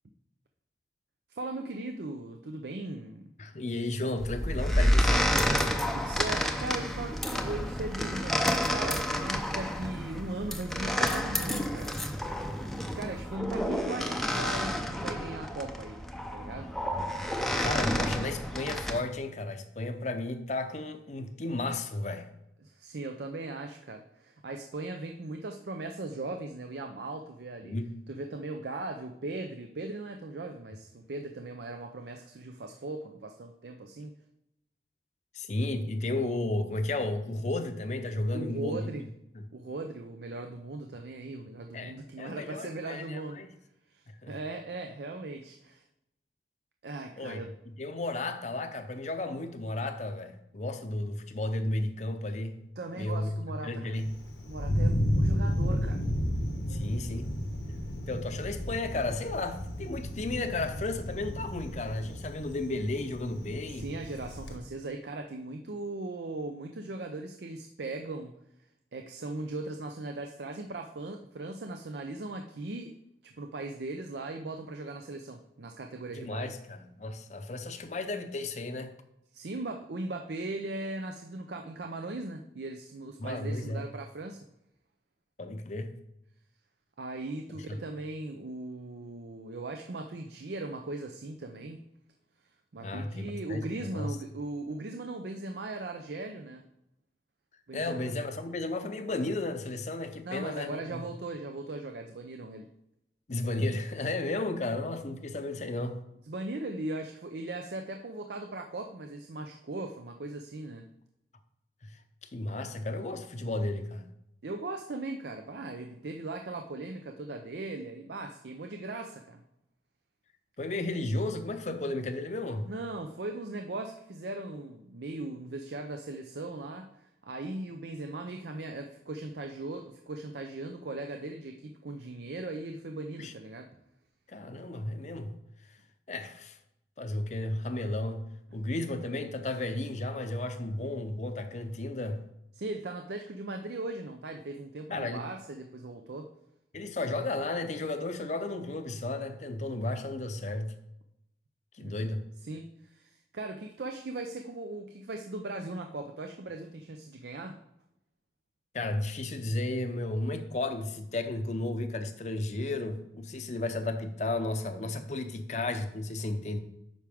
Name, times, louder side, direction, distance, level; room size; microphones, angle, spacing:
voice 1, 1.3-3.3 5.7-12.0 12.4-12.6 12.9-16.0 16.3-16.7 22.6-27.7 28.1-34.1 38.3-39.0 39.5-43.4 43.9-45.8 46.8-47.5 52.8-54.0 54.4-56.0 63.7-68.3 68.9-72.9 73.2-76.5 79.3-84.4 87.0-91.8 92.7-96.7 97.7-98.1 100.2-102.7 106.3-110.9 114.4-119.4 122.7-126.9 127.2-133.7 142.6-146.3 151.8-151.9 152.4-157.6, right 2 dB, 70° right, 0.6 m, -38 dB
voice 2, 3.4-5.3 17.6-22.3 27.6-27.9 35.3-38.9 39.3-39.4 41.7-43.5 44.2-44.3 47.2-47.4 47.8-52.6 53.0-54.1 56.7-57.3 58.1-63.9 76.1-78.9 83.2-83.9 85.4-85.9 87.7-87.8 92.8-94.2 97.7-101.1 103.3-106.0 112.3-114.0 120.6-122.7 133.2-133.3 134.3-135.3 136.1-136.6 137.0-138.2 138.5-142.2 144.9-145.2 146.7-150.7 151.8-152.2 158.7-166.6, left 2 dB, 40° left, 0.7 m, -33 dB
sound 1, 4.2-19.0, equal, ahead, 0.5 m, -30 dB
Thunder, 53.9-64.6, equal, 80° left, 1.2 m, -32 dB
9.3 x 6.0 x 3.5 m
head